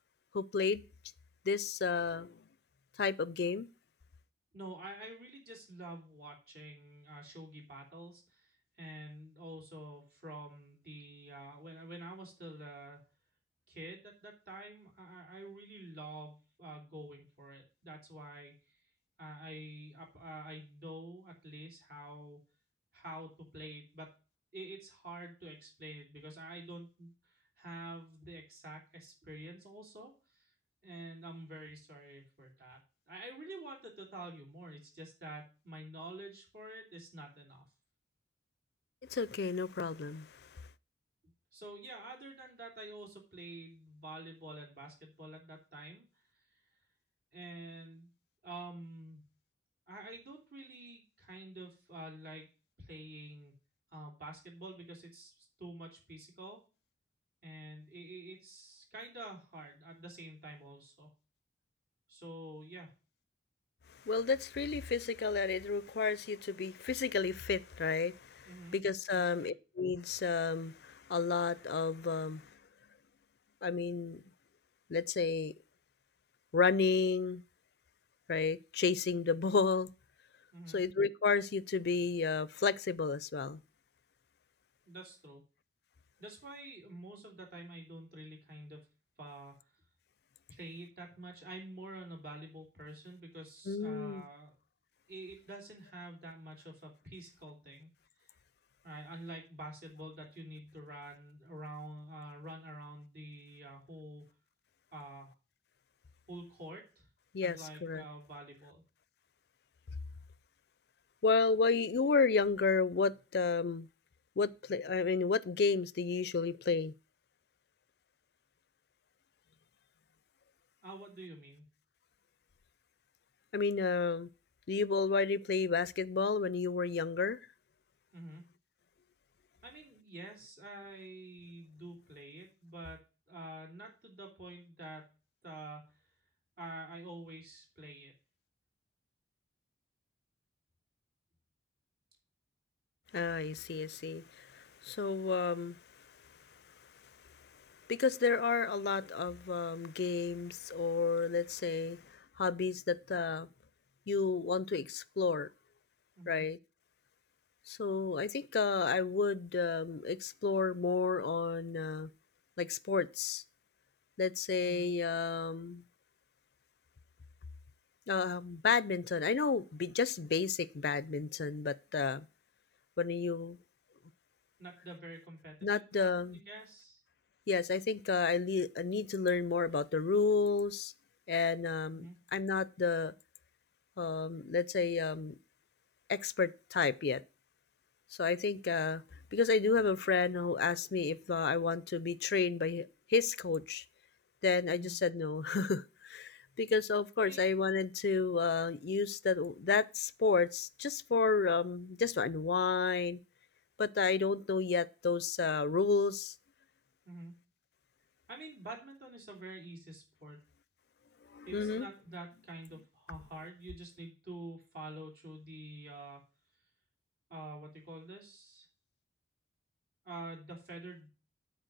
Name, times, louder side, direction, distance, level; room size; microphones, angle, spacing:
voice 1, 0.3-0.8 1.5-2.4 3.0-3.7 39.1-40.3 64.1-72.5 73.6-74.2 74.9-75.5 76.5-77.4 78.3-79.9 80.7-83.6 93.7-94.2 107.3-108.0 111.2-113.9 114.4-116.9 123.5-124.3 124.7-127.4 143.1-145.8 147.9-153.5 154.1-155.5 156.3-156.6 157.7-162.1 162.6-163.4 164.2-165.8 168.1-172.3 173.0-173.6 175.6-176.4 177.5-180.9 181.3-183.1 184.0-185.3 186.1-187.2 188.2-189.0 189.3-193.8 194.4-203.2 203.8-206.3 211.3-211.9, left 5 dB, 60° left, 0.4 m, -31 dB
voice 2, 4.5-8.5 8.8-13.0 13.7-18.5 19.2-22.4 22.9-24.1 24.5-30.5 30.8-32.8 33.1-37.6 41.5-46.0 47.3-48.1 48.4-49.2 49.9-52.5 52.8-53.5 53.9-56.6 57.4-61.1 62.1-62.9 68.4-68.8 69.1-69.5 80.5-80.8 84.9-85.4 86.2-88.9 89.2-89.5 90.5-94.5 95.1-97.9 98.8-104.2 104.9-105.3 106.3-107.1 107.4-108.8 120.8-121.7 128.1-128.4 129.6-133.0 133.3-135.1 135.4-135.9 136.6-138.1 156.2-156.4 164.6-164.9 174.6-177.0 181.9-182.2 194.7-195.0 197.2-197.7 207.0-207.3 208.3-210.4 211.4-216.2 217.3-218.7 220.0-221.1, right 1 dB, 55° right, 3.4 m, -48 dB
9.2 x 4.4 x 7.5 m
head